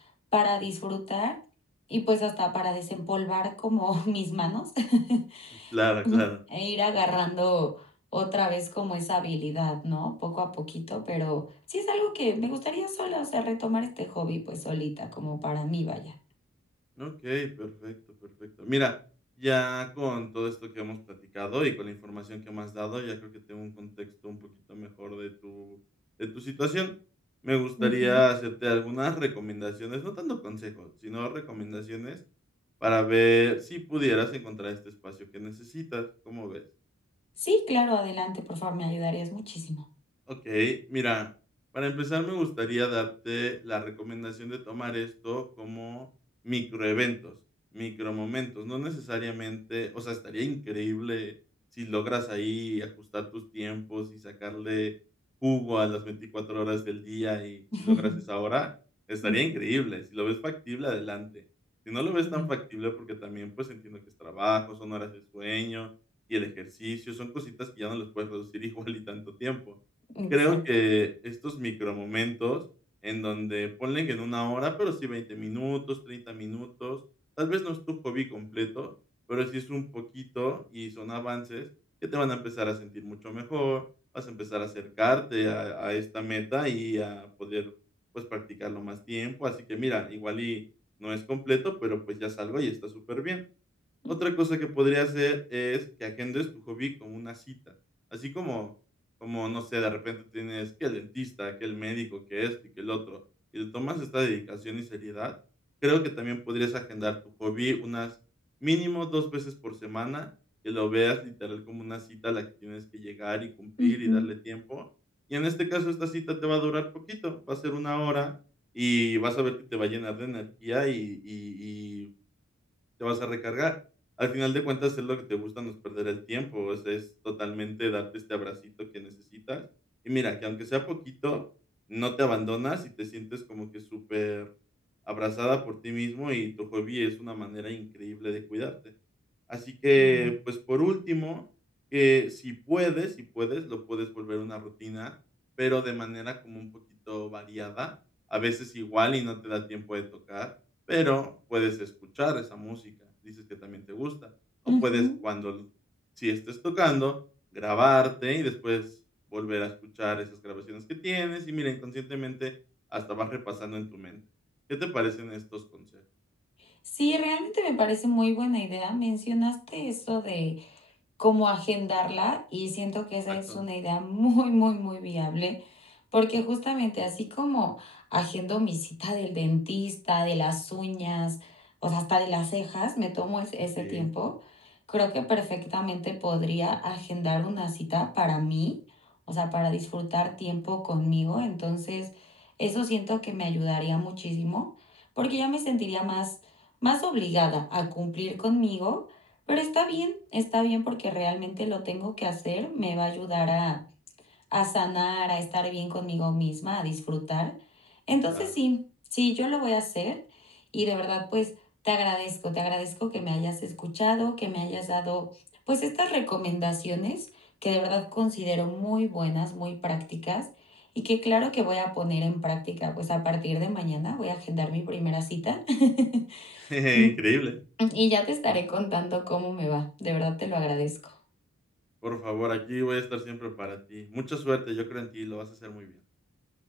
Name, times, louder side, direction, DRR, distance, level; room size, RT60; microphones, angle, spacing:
voice 1, 0.3-1.3 1.9-5.7 6.0-6.2 6.5-7.9 8.1-11.4 11.7-16.1 27.8-28.2 37.4-39.8 57.7-58.2 59.2-59.4 62.2-62.5 70.1-70.6 94.0-94.2 113.8-114.3 140.0-140.2 154.7-155.2 166.9-170.8 171.2-188.7 189.3-192.3 192.6-194.6 194.9-196.3 196.8-199.0 199.5-203.8 204.5-207.5 208.1-208.8 209.1-210.2 210.4-211.5 211.8-215.3 215.7-220.4 220.7-227.2 227.8-231.1, left 2 dB, 25° left, 3 dB, 1.8 m, -28 dB
voice 2, 5.7-6.4 17.0-17.9 18.6-18.9 19.4-25.8 26.2-26.9 27.4-32.2 32.8-34.8 35.0-36.6 40.3-41.3 41.7-46.1 46.4-47.3 47.7-51.3 51.8-52.9 53.1-54.9 55.4-58.7 59.1-61.3 61.9-65.9 66.3-69.7 70.3-72.6 73.0-77.0 77.4-77.8 78.0-78.9 79.3-81.7 82.0-83.8 84.1-87.7 88.1-90.6 91.0-92.7 93.1-93.4 94.1-97.5 98.1-98.7 99.2-103.2 103.5-105.3 105.8-107.1 107.4-108.1 108.6-110.3 110.6-114.8 115.3-118.3 118.7-122.1 123.0-123.7 124.2-128.5 128.9-129.1 129.5-129.6 130.0-131.4 131.9-133.7 133.9-134.5 135.1-138.7 139.5-141.4 141.9-145.1 145.6-146.7 147.1-147.9 148.3-150.5 150.9-151.9 152.2-152.9 153.2-153.3 153.6-154.1 154.6-155.6 156.2-157.2 157.5-158.8 159.3-159.7 160.0-162.5 162.9-164.2 164.7-165.8 173.5-173.6 183.8-184.0 208.3-208.5 226.7-227.6 232.0-235.9, equal, ahead, 2 dB, 1.7 m, -30 dB
10.5 x 4.3 x 4.9 m, 0.34 s
head